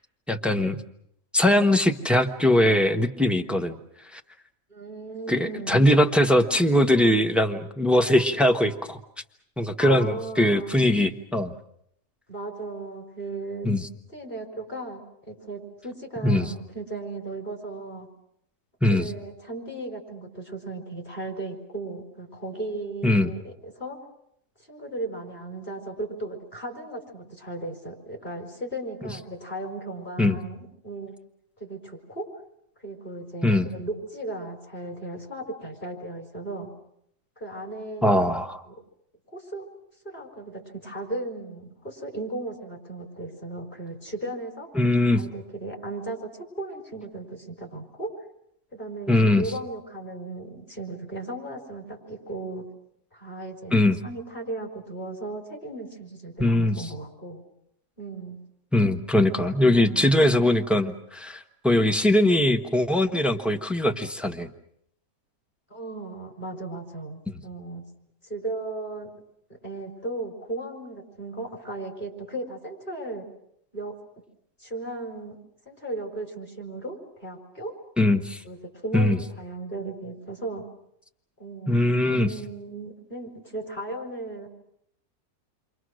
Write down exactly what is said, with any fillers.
약간 서양식 대학교의 느낌이 있거든. 그 음, 잔디밭에서 친구들이랑 누워서 얘기하고 있고 뭔가 그런 그 아, 분위기. 어. 맞아. 그, 음, 국제대학교가 이제 음, 부지가 굉장히 넓어서 음, 그 잔디 같은 것도 조성이 되게 잘 돼 있고, 그 음, 거기에서 친구들이 많이 앉아서, 그리고 또 가든 같은 것도 잘 돼 있어요. 그러니까 시드니가 되게 자연 음, 경관이 되게 좋고, 그리고 이제 음. 이런 녹지가 잘 되어, 소합이 발달되어 있어서 그 안에 아, 뭐 호수? 호수라기보다 좀 작은 호수? 인공호수 같은 것도 있어서 그 주변에서 음, 사람들끼리 앉아서 책 보는 친구들도 진짜 많고, 그다음에 이제 음, 문광욕 가는 친구들 그냥 선글라스만 딱 끼고 다 이제 음, 상의 탈의하고 누워서 책 읽는 친구들도 음, 많았던 것 같고. 음, 음. 그러니까 여기 지도에서 보니까 거의 여기 시드니 공원이랑 거의 크기가 비슷하네. 어, 맞아, 맞아. 음, 어, 주변에 또 공원 같은 거, 아까 얘기했던 그게 다 센트럴역, 중앙 센트럴역을 중심으로 대학교, 음, 그리고 이제 음, 공원도 다 연결이 돼 있어서, 어, 음. 여기는 진짜 자연을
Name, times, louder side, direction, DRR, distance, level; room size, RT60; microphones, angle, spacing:
voice 1, 0.3-0.8 1.3-3.8 4.1-4.2 5.3-9.0 9.6-11.5 13.6-13.9 16.2-16.5 18.8-19.1 23.0-23.3 30.2-30.4 33.4-33.7 38.0-38.6 44.7-45.2 49.1-49.4 53.7-54.0 56.4-56.9 58.7-64.5 78.0-78.4 78.9-79.2 81.7-82.3, left 1 dB, ahead, 6 dB, 1.0 m, -21 dB
voice 2, 4.7-5.8 6.5-6.7 9.8-10.8 12.3-13.7 14.1-15.0 15.3-18.1 18.9-24.0 24.7-30.6 30.8-31.1 31.6-32.3 32.8-36.7 37.4-38.2 38.7-38.8 39.3-39.7 40.0-44.7 45.1-46.3 46.6-48.1 48.7-52.7 53.1-57.4 58.0-58.4 59.3-60.2 65.7-67.8 68.2-69.1 69.6-73.2 73.7-73.9 74.6-75.4 75.6-77.7 78.4-80.6 81.4-84.5, right 2 dB, 30° left, 2 dB, 4.7 m, -36 dB
29.5 x 24.5 x 6.4 m, 0.73 s
omnidirectional pair, 1.7 m